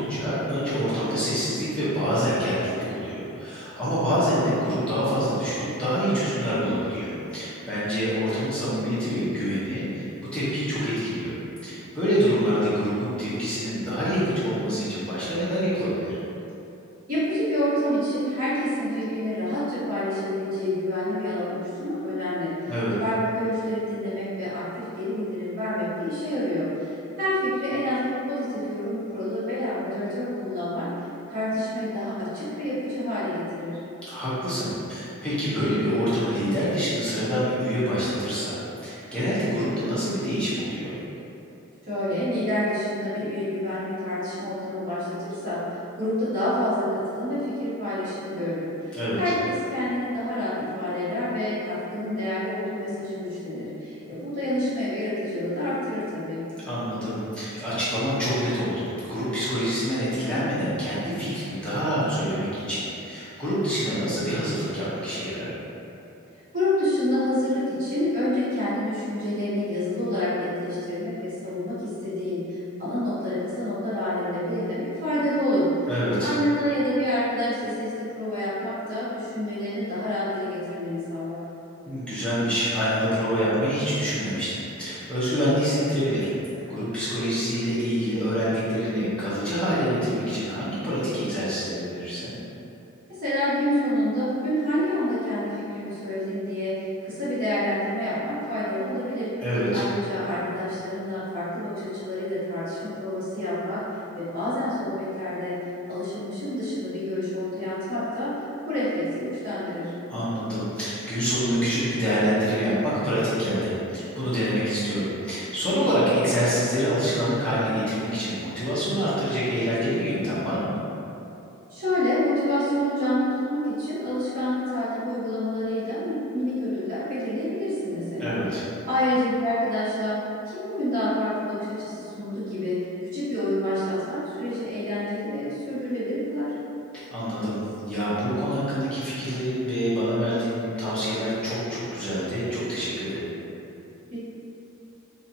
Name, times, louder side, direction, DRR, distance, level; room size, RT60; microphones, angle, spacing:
voice 1, 0.0-11.3 11.6-16.2 22.7-22.9 34.0-40.9 48.9-49.2 56.6-65.5 75.9-76.3 81.8-86.3 86.7-92.3 99.4-99.8 110.1-120.8 128.2-128.6 137.1-143.3, equal, 5° left, -12 dB, 0.7 m, -26 dB
voice 2, 17.1-22.5 23.0-30.9 31.3-33.8 41.8-45.6 46.0-48.7 49.2-56.4 66.5-75.9 76.2-81.5 93.2-99.3 99.7-103.8 104.2-105.6 105.9-108.3 108.7-109.9 121.7-128.4 128.9-130.2 130.4-132.8 133.1-136.5 144.1-144.2, left 1 dB, 45° right, -11 dB, 1.0 m, -28 dB
2.6 x 2.4 x 2.7 m, 2.8 s
head